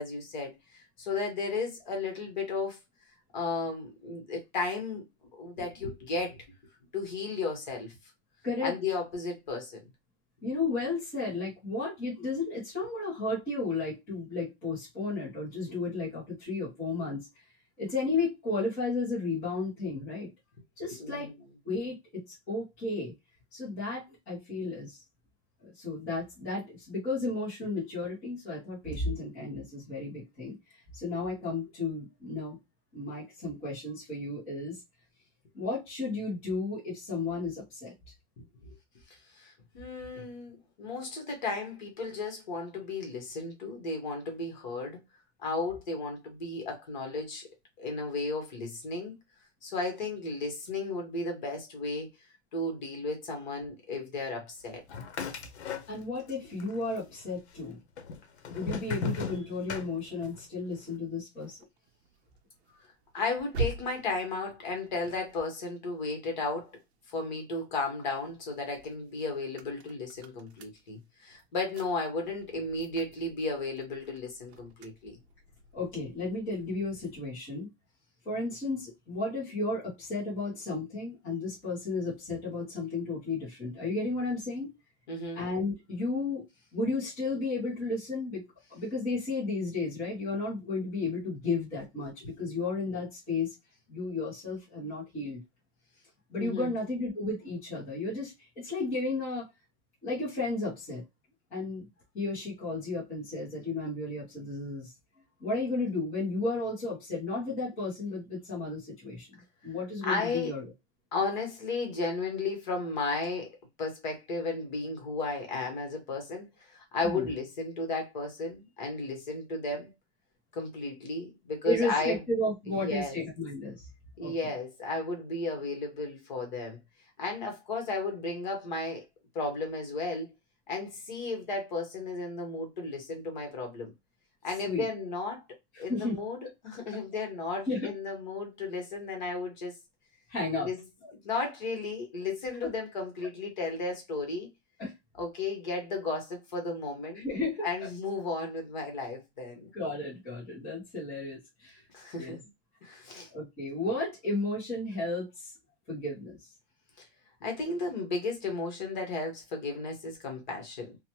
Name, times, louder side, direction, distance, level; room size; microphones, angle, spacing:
voice 1, 0.0-2.8 3.3-5.0 5.3-6.4 6.9-8.0 8.6-9.8 21.0-21.4 38.6-38.7 39.3-45.0 45.4-47.5 47.8-49.1 49.6-52.1 52.5-54.8 63.1-66.7 67.1-75.2 85.1-85.5 96.4-96.7 110.0-110.5 111.1-113.5 113.8-119.9 120.5-122.2 122.7-123.2 124.2-126.8 127.2-129.0 129.3-130.3 130.7-133.9 134.4-135.4 135.8-139.8 140.6-140.8 141.1-144.5 145.2-147.2 147.6-149.7 151.9-152.5 152.8-153.3 157.0-157.1 157.4-161.0, left 3 dB, 45° left, 1.1 m, -34 dB
voice 2, 10.4-17.3 17.8-20.3 20.8-21.3 21.6-23.1 23.5-25.0 25.6-30.5 30.9-32.6 32.9-34.8 35.5-37.9 55.9-57.8 58.5-61.6 75.7-77.7 78.2-84.7 85.3-86.4 86.7-88.4 88.7-93.5 93.9-95.4 96.3-99.5 100.0-101.0 101.5-101.9 102.1-104.9 105.4-109.4 109.6-110.6 117.0-117.3 121.6-123.9 124.2-124.3 134.6-134.9 135.7-136.2 137.7-137.9 140.3-140.7 144.8-144.9 147.1-147.7 149.7-151.8 152.2-152.4 153.3-155.5 155.9-156.5, left 3 dB, 10° left, 0.6 m, -33 dB
sound 1, 54.9-56.3 56.6-57.3 58.0-60.4, left 5 dB, 85° left, 0.7 m, -36 dB
sound 2, 60.7-67.2 67.6-77.4, right 4 dB, 80° right, 0.6 m, -45 dB
2.9 x 2.1 x 2.8 m
hypercardioid pair, 180°, 32 cm